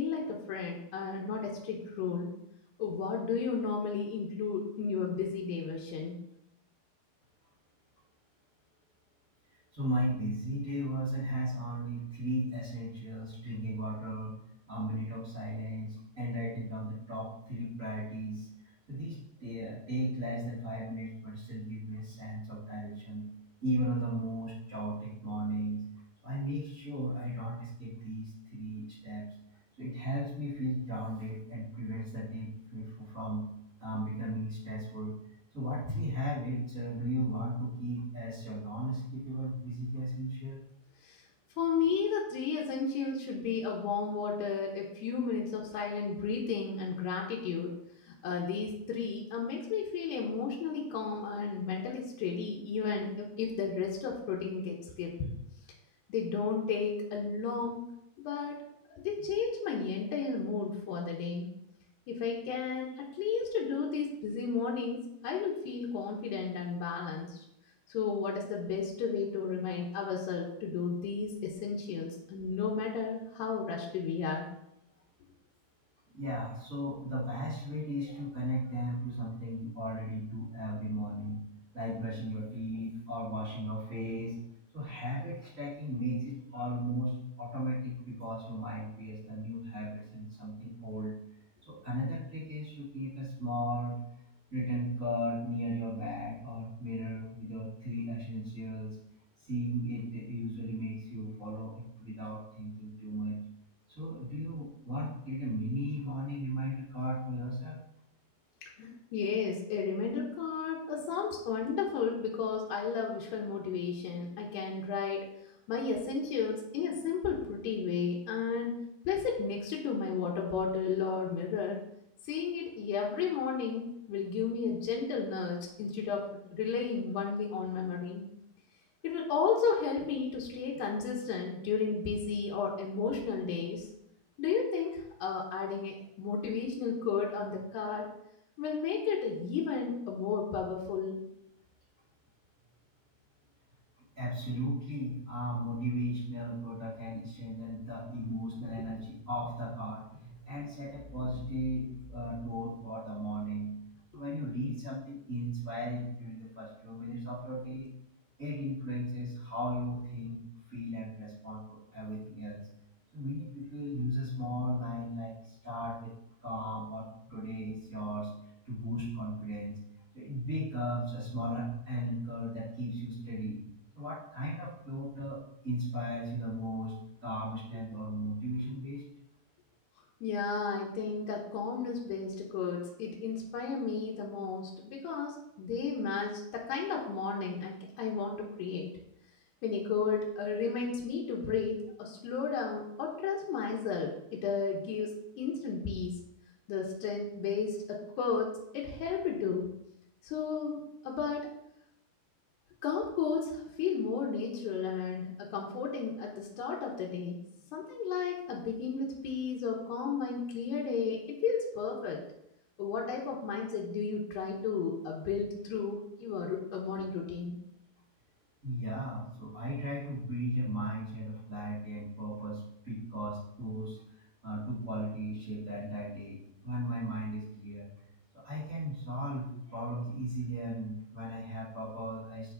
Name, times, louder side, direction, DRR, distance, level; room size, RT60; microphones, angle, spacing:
voice 1, 0.0-2.3 2.8-6.2 41.0-41.3 41.6-47.8 48.0-55.3 56.1-57.8 58.2-58.6 58.9-61.5 62.1-67.4 67.9-74.5 108.6-115.3 115.7-118.7 119.0-121.8 122.2-126.2 126.5-128.3 129.0-133.9 134.4-138.1 138.6-141.2 180.2-188.9 189.6-196.2 196.7-199.7 200.2-201.5 202.8-207.4 207.7-212.2 212.8-217.6, left 6 dB, 75° left, -1 dB, 3.0 m, -33 dB
voice 2, 9.7-14.3 14.7-18.5 18.9-23.3 23.6-25.8 26.2-29.3 29.8-33.5 33.8-35.1 35.5-40.6 76.1-81.4 81.7-84.4 84.7-91.2 91.6-94.0 94.5-99.0 99.4-103.4 103.9-107.8 144.2-153.7 154.1-157.9 158.4-160.4 160.7-162.7 163.1-166.1 166.4-168.3 168.6-169.8 170.1-173.6 173.9-179.0 218.6-224.0 224.4-227.9 228.3-232.5, equal, 40° right, -8 dB, 1.2 m, -36 dB
8.0 x 7.4 x 3.9 m, 0.79 s
omnidirectional pair, 4.9 m